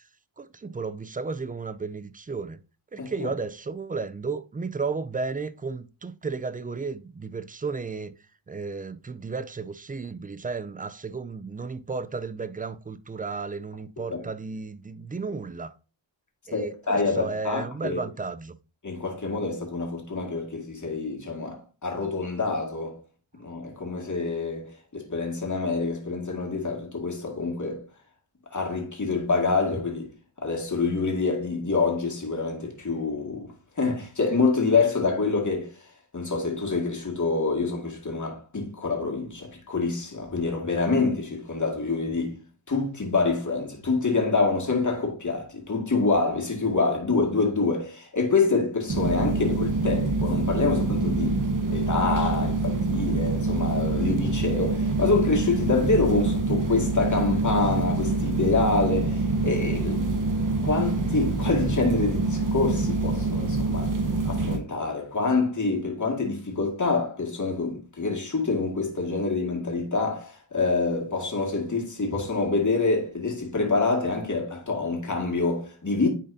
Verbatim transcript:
Col tempo l'ho vista quasi come una benedizione, perché io Mhm. adesso, volendo, mi trovo bene con tutte le categorie di persone eh, più diverse possibili, sai, a secon- non importa del background culturale, non importa di, di- di nulla. E Se hai questo è un bel adattato, vantaggio. in qualche modo è stata una fortuna anche perché ti sei, diciamo, arrotondato, no? È come se l'esperienza in America, l'esperienza in Nord Italia, tutto questo ha comunque arricchito il bagaglio, quindi adesso lo Yuri di, di- di oggi è sicuramente più... cioè è molto diverso da quello che, non so, se tu sei cresciuto, io sono cresciuto in una piccola provincia, piccolissima, quindi ero veramente circondato, Yuri, di tutti buddy friends, tutti che andavano sempre accoppiati, tutti uguali, vestiti uguali, due, due, due. E queste persone, anche col tempo, non parliamo soltanto di età infantile, insomma, di liceo, ma sono cresciuti davvero con sotto questa campana, questo ideale, e quanti, quali genere di discorsi possono, insomma, affrontare, quanti, per quante difficoltà persone con- cresciute con questo genere di mentalità eh, possono sentirsi, possono vedere, vedersi preparate anche a, a un cambio di vita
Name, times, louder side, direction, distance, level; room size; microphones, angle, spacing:
voice 1, 0.4-2.6 2.9-8.1 8.5-15.7 16.5-18.6, right 4 dB, 20° right, 0.4 m, -33 dB
voice 2, 3.0-3.3 14.1-14.2 16.5-18.0 18.8-23.0 23.4-27.8 28.5-30.1 30.4-33.5 33.8-35.9 36.1-42.4 42.7-51.4 51.7-60.2 60.6-63.9 64.2-76.1, left 3 dB, 40° left, 2.1 m, -26 dB
sound 1, 48.9-64.6, right 3 dB, 40° right, 1.2 m, -26 dB
10.0 x 3.9 x 2.7 m
wide cardioid pair, 70°, 48 cm